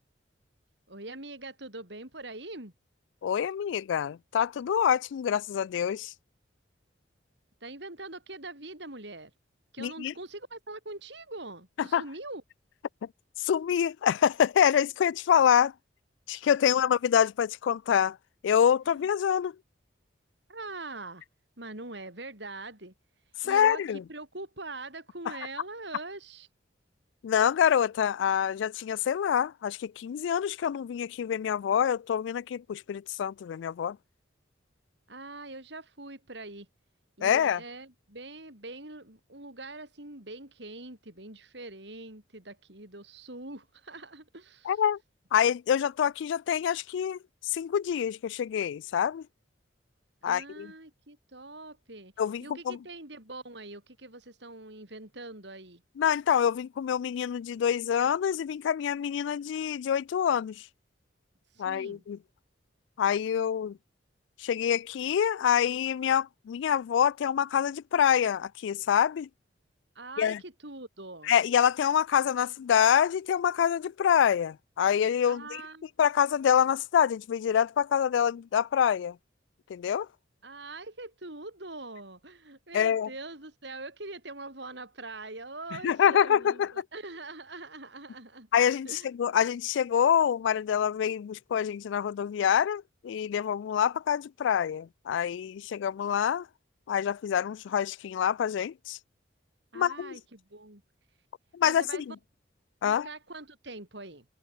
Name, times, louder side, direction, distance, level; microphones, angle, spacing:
voice 1, 0.9-2.7 7.6-9.3 9.7-12.4 16.6-16.9 19.0-19.1 20.5-21.2 21.6-22.9 23.4-26.5 35.1-36.7 37.2-44.8 50.2-52.1 52.4-55.8 61.5-62.0 69.9-71.3 75.2-75.9 80.4-88.5 88.8-89.1 99.7-100.8 101.6-102.0 102.8-104.3, right 2 dB, 65° right, 6.1 m, -43 dB
voice 2, 3.2-6.1 9.8-10.1 11.9-12.0 13.4-15.7 16.3-18.2 18.4-19.5 23.4-24.0 27.2-34.0 37.2-37.6 44.7-45.0 45.3-47.2 47.5-49.2 50.2-50.7 52.2-52.8 56.0-60.5 61.6-62.2 63.0-63.8 64.4-69.3 70.2-70.4 71.3-75.6 76.0-79.2 79.7-80.1 82.7-83.1 85.8-86.7 88.5-96.5 96.9-99.0 99.7-100.2 101.5-102.1 102.8-103.1, left 8 dB, 75° left, 0.3 m, -26 dB
head